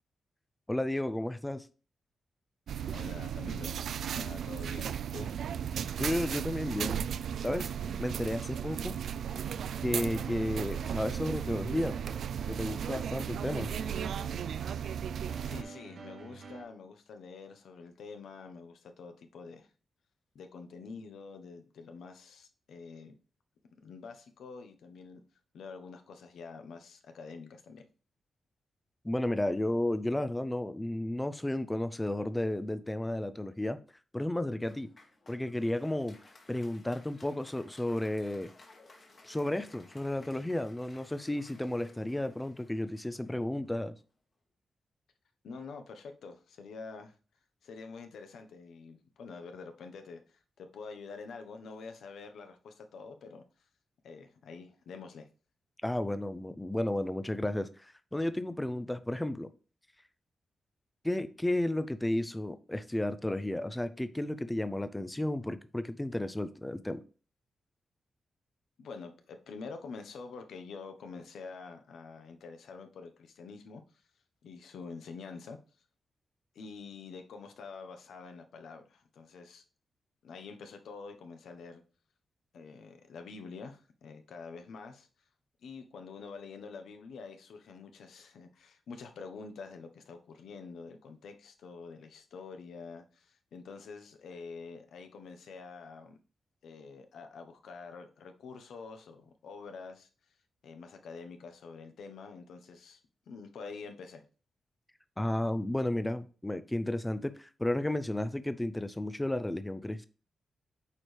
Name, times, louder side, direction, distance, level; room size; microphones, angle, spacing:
voice 1, 0.7-1.7 6.0-7.0 7.4-7.7 8.0-8.9 9.8-12.0 12.5-13.7 29.0-33.8 34.1-34.9 35.3-36.2 36.5-38.5 39.2-44.0 55.8-59.5 61.0-67.0 105.2-110.1, left 1 dB, 10° left, 0.4 m, -33 dB
sound 1, 2.7-15.6, right 8 dB, 75° right, 0.3 m, -35 dB
voice 2, 2.9-5.3 15.1-15.2 15.4-19.7 20.3-23.2 23.8-25.2 25.5-27.9 45.4-47.1 47.6-53.4 54.0-55.3 68.8-73.8 74.4-75.6 76.5-79.6 80.2-81.8 82.5-85.1 85.6-96.2 96.6-100.1 100.6-103.0 103.3-104.2, left 4 dB, 85° left, 1.0 m, -47 dB
sound 2, 9.5-16.6, right 4 dB, 50° right, 1.1 m, -47 dB
Applause, 34.7-44.0, left 2 dB, 40° left, 1.7 m, -59 dB
8.4 x 4.6 x 3.3 m
wide cardioid pair, 150°, 0 cm